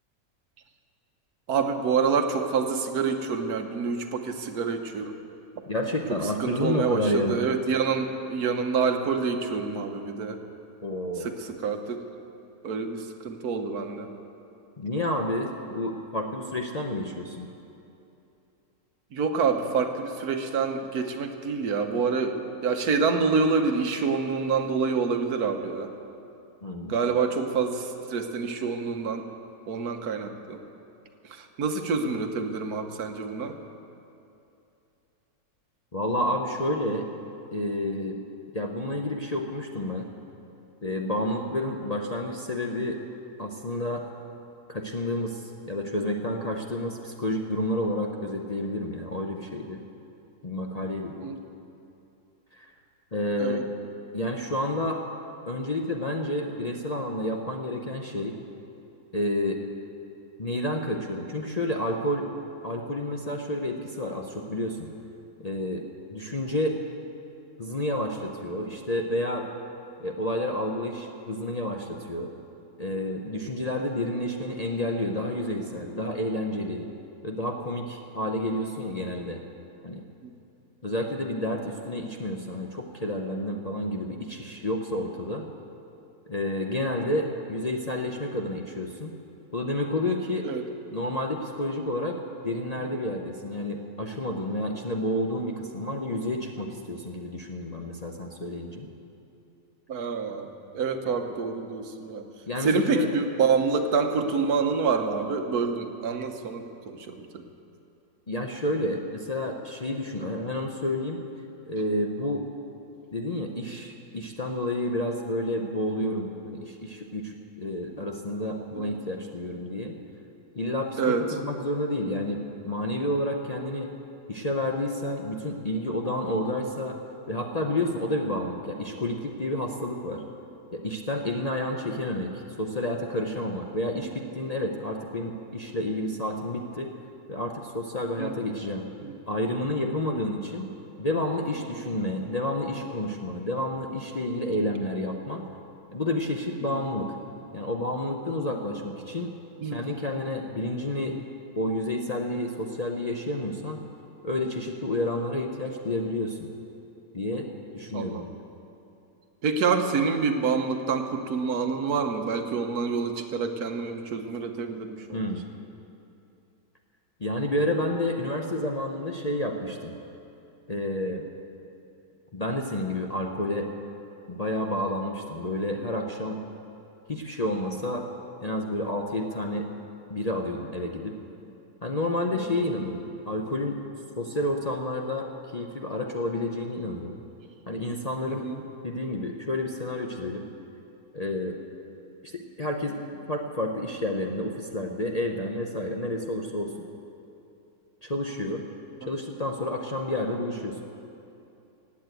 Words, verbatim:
Abi bu aralar çok fazla sigara içiyorum ya. Günde üç paket sigara içiyorum. Gerçekten Çok sıkıntı alkolün mü o olmaya kadar başladı. yani? Evet, yanın yanında alkol de içiyorum abi bir de. O Sık sık artık. Öyle bir sıkıntı oldu bende. niye abi? Bu farklı bir süreçten mi geçiyorsun? Yok abi, farklı bir süreçten geçmek değil ya. Bu ara ya şeyden dolayı olabilir. İş yoğunluğundan dolayı olabilir abi ya. Hmm. Galiba çok fazla stresten, iş yoğunluğundan, ondan kaynaklı. Nasıl çözüm üretebilirim abi sence buna? Vallahi abi şöyle, e, ya bununla ilgili bir şey okumuştum ben. E, bağımlılıkların başlangıç sebebi aslında kaçındığımız ya da çözmekten kaçtığımız psikolojik durumlar olarak özetleyebilirim ya. Öyle bir şeydi. Bir makaleydi bu. Hı, Ee, evet. Yani şu anda öncelikle bence bireysel anlamda yapman gereken şey e, neyden kaçıyorum? Çünkü şöyle alkol, alkolün mesela şöyle bir etkisi var az çok biliyorsun. E, düşünce hızını yavaşlatıyor işte veya e, olayları algılayış hızını yavaşlatıyor. E, düşüncelerde derinleşmeni engelliyor. Daha yüzeysel, daha eğlenceli ve daha komik hale geliyorsun ya genelde. Hani özellikle de bir dert üstüne içmiyorsan, hani çok kederlendim falan gibi bir içiş yoksa ortada, e, genelde yüzeyselleşmek adına içiyorsun. Bu da demek oluyor ki Evet. normalde psikolojik olarak derinlerde bir yerdesin. Yani aşamadığın veya içinde boğulduğun bir kısım var ve yüzeye çıkmak istiyorsun gibi düşündüm ben mesela sen söyleyince. Ha, evet abi, doğru diyorsun ya. Yani Senin mesela peki bir bağımlılıktan kurtulma anın var mı abi? Böldüm. Anlat, sonra konuşalım tabii. Ya şöyle, mesela şeyi düşün, ben onu söyleyeyim. Ee, bu dedin ya iş, işten dolayı biraz böyle boğuluyorum. Hani iş, iş güç e, arasında buna ihtiyaç duyuyorum diye. İlla psikolojik Evet. olmak zorunda değil. Yani manevi olarak kendini işe verdiysen, bütün ilgi odağın oradaysa ve hatta biliyorsun o da bir bağımlılık. Ya işkoliklik diye bir hastalık var. Ya işten elini ayağını çekememek, sosyal hayata karışamamak veya iş bittiğinde evet artık benim işle ilgili saatim bitti ve artık sosyal bir Hı hayata hı. geçeceğim ayrımını yapamadığın için devamlı iş düşünme, devamlı iş konuşma, devamlı işle ilgili eylemler yapma. Bu da bir çeşit bağımlılık. Yani o bağımlılıktan uzaklaşmak için kendi kendine bilincini, o yüzeyselliği, sosyalliği yaşayamıyorsan öyle çeşitli uyaranlara ihtiyaç duyabiliyorsun diye düşünüyorum. Tamam. Peki abi, senin bir bağımlılıktan kurtulma anın var mı? Belki ondan yola çıkarak kendime bir çözüm üretebilirim şu an için. Hmm. Yani bir ara ben de üniversite zamanında şey yapmıştım. Ee, Ben de senin gibi alkole bayağı bağlanmıştım. Böyle her akşam hiçbir şey olmasa en az böyle altı yedi tane bira alıyordum eve gidip. Hani normalde şeye inanıyorum. Alkolün sosyal ortamlarda keyifli bir araç olabileceğine inanıyorum. Hani Hı insanların hı. dediğin gibi şöyle bir senaryo çizelim. Ee, işte herkes farklı farklı iş yerlerinde, ofislerde, evden vesaire neresi olursa olsun çalışıyor. Çalıştıktan sonra akşam bir yerde buluşuyorsun.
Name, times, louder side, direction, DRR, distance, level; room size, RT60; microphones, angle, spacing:
voice 1, 1.5-5.1 6.4-10.4 11.2-12.0 12.6-14.1 19.1-25.9 26.9-29.2 29.7-30.6 31.3-33.5 51.2-51.4 53.4-53.6 80.2-80.3 90.4-90.6 99.9-100.5 100.7-102.2 102.6-107.5 118.8-118.9 121.0-121.3 138.2-138.3 139.0-139.2 140.1-140.2 146.7-146.8 148.5-148.7 149.6-149.8 157.9-158.3 159.4-165.2 182.3-182.8 188.3-188.6, right 5 dB, 75° right, 6 dB, 1.5 m, -27 dB
voice 2, 5.7-7.5 10.8-11.3 14.8-17.5 26.6-27.0 35.9-37.1 37.5-38.2 38.5-40.1 40.8-43.0 43.4-44.1 44.7-49.8 50.4-51.3 52.5-52.7 53.1-53.7 54.1-55.0 55.5-58.4 59.1-59.6 60.4-62.3 62.6-64.9 65.4-66.8 67.6-69.5 70.0-72.3 72.8-76.9 77.2-79.4 79.8-80.0 80.8-85.4 86.3-89.1 89.5-90.5 90.9-98.9 102.5-103.1 108.3-111.2 111.7-112.5 113.1-119.9 120.5-123.9 124.3-127.0 127.3-130.2 130.7-136.9 137.3-138.9 139.3-140.7 141.0-145.4 145.9-147.2 147.5-149.3 149.7-151.2 151.6-153.8 154.2-156.5 157.1-157.5 157.7-158.3 165.1-165.4 167.2-169.9 170.7-171.3 172.3-173.7 174.3-176.4 177.1-178.1 178.4-179.7 180.1-181.1 181.8-183.8 184.2-187.2 187.7-188.5 188.8-190.4 191.1-191.6 192.2-193.0 193.3-196.9 198.0-198.6 199.0-200.8, left 1 dB, 35° left, 1 dB, 0.7 m, -30 dB
16.5 x 8.6 x 9.0 m, 2.8 s
omnidirectional pair, 1.6 m